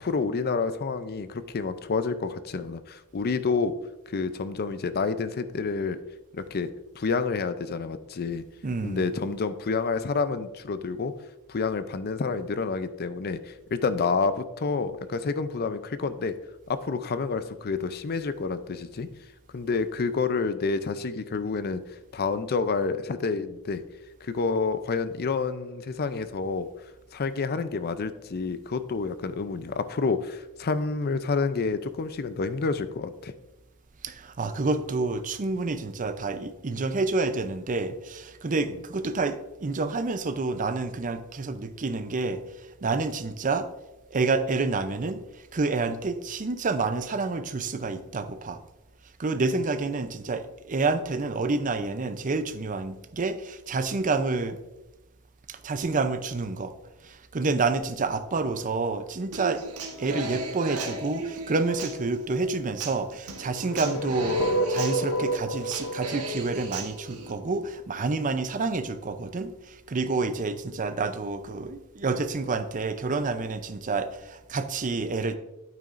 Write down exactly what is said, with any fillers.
앞으로 우리나라 상황이 그렇게 막 좋아질 것 같지 않아. 우리도 그 점점 이제 나이 든 세대를 이렇게 부양을 해야 되잖아, 맞지? 근데 음, 점점 부양할 사람은 줄어들고 부양을 받는 사람이 늘어나기 때문에 일단 나부터 약간 세금 부담이 클 건데 앞으로 가면 갈수록 그게 더 심해질 거란 뜻이지. 근데 그거를 내 자식이 결국에는 다 얹어갈 세대인데 그거 과연 이런 세상에서 살게 하는 게 맞을지 그것도 약간 의문이야. 앞으로 삶을 사는 게 조금씩은 더 힘들어질 것 같아. 아, 그것도 충분히 진짜 다 이- 인정해줘야 되는데, 근데 그것도 다 인정하면서도 나는 그냥 계속 느끼는 게, 나는 진짜 애가, 애를 낳으면은 그 애한테 진짜 많은 사랑을 줄 수가 있다고 봐. 그리고 내 생각에는 진짜 애한테는, 어린 나이에는 제일 중요한 게 자신감을, 자신감을 주는 거. 근데 나는 진짜 아빠로서 진짜 애를 예뻐해주고 그러면서 교육도 해주면서 자신감도 자연스럽게 가질, 수- 가질 기회를 많이 줄 거고 많이 많이 사랑해 줄 거거든. 그리고 이제 진짜 나도 그 여자친구한테 결혼하면은 진짜 같이 애를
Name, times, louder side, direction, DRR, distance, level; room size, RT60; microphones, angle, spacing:
voice 1, 0.0-3.7 4.1-6.0 6.3-6.7 7.0-8.4 8.8-11.1 11.5-16.4 16.7-19.1 19.5-21.8 22.1-23.8 24.2-26.7 27.1-33.3, left 4 dB, 45° left, 12 dB, 0.5 m, -28 dB
voice 2, 8.6-9.1 34.0-42.4 42.8-43.7 44.1-45.2 45.5-48.6 49.2-54.6 55.5-56.7 57.0-59.6 60.0-75.3, right 3 dB, 35° right, 10 dB, 0.5 m, -28 dB
Human voice / Acoustic guitar, 59.3-67.3, right 3 dB, 90° right, 1.3 m, -37 dB
sound 1, 63.4-67.5, right 1 dB, 60° left, 0.8 m, -29 dB
9.1 x 8.5 x 2.5 m, 1.0 s
head